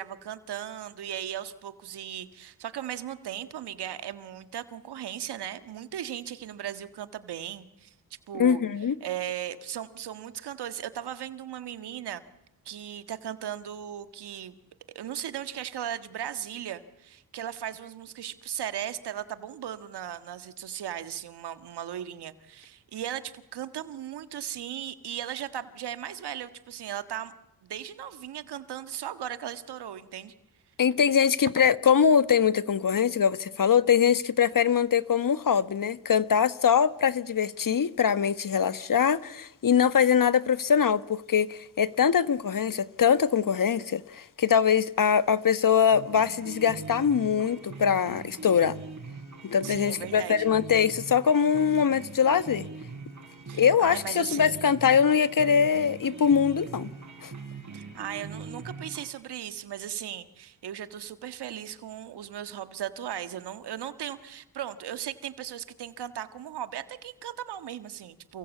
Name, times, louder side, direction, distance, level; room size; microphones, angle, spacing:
voice 1, 0.0-7.9 8.3-8.6 9.0-12.2 12.6-14.5 14.9-27.3 27.6-30.3 49.6-50.5 53.5-54.6 57.7-68.4, right 10 dB, 85° right, 1.7 m, -37 dB
voice 2, 8.4-8.9 30.8-48.7 49.4-52.7 53.5-56.9 57.2-57.3, left 7 dB, 55° left, 1.3 m, -23 dB
sound 1, 45.9-59.1, right 4 dB, 45° right, 6.2 m, -42 dB
29.5 x 24.0 x 8.4 m
cardioid pair, 55°, 39 cm